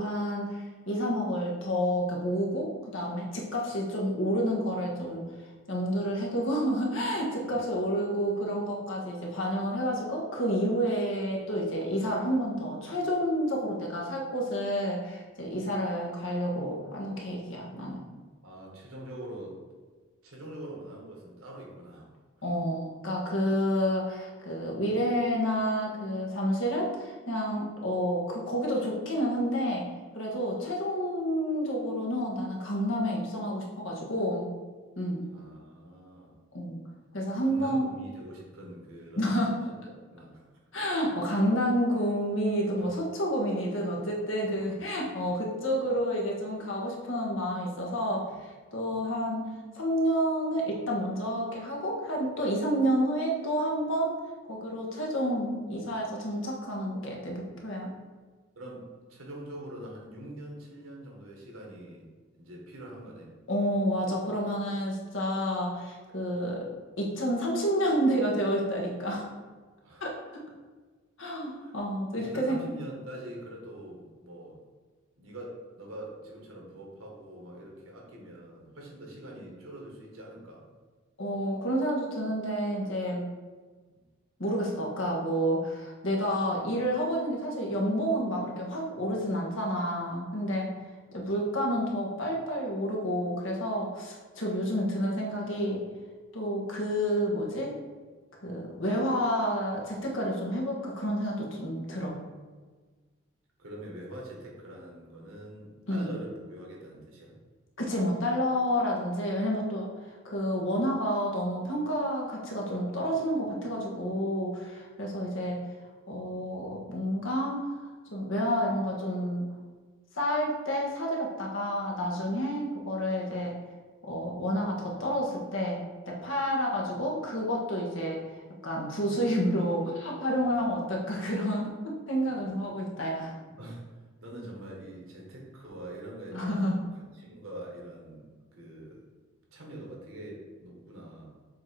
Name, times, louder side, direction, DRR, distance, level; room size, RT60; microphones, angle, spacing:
voice 1, 0.0-5.3 5.7-18.1 22.4-29.9 30.1-34.5 35.0-35.2 36.5-36.8 37.1-37.9 39.2-39.5 40.7-49.5 49.7-54.2 54.5-57.9 63.5-66.7 67.0-69.3 70.0-70.1 71.2-72.6 81.2-83.2 84.4-90.7 91.1-95.8 96.3-97.7 98.4-102.2 105.9-106.1 107.8-109.9 110.2-115.6 116.1-119.4 120.1-123.5 124.0-128.2 128.6-133.3 136.3-136.7, equal, 65° left, -1 dB, 1.4 m, -29 dB
voice 2, 18.4-19.6 20.2-22.1 35.3-36.3 37.4-39.4 40.1-40.5 40.7-40.8 42.8-42.9 44.5-44.7 48.2-48.3 58.5-62.1 62.4-63.3 69.8-70.1 71.5-71.7 72.1-74.6 75.2-80.6 83.9-84.0 91.1-91.2 103.6-107.4 130.4-130.6 132.2-132.5 133.5-133.8 134.2-139.1 139.5-141.3, right 1 dB, 85° right, -1 dB, 1.6 m, -44 dB
7.3 x 2.9 x 4.7 m, 1.4 s
head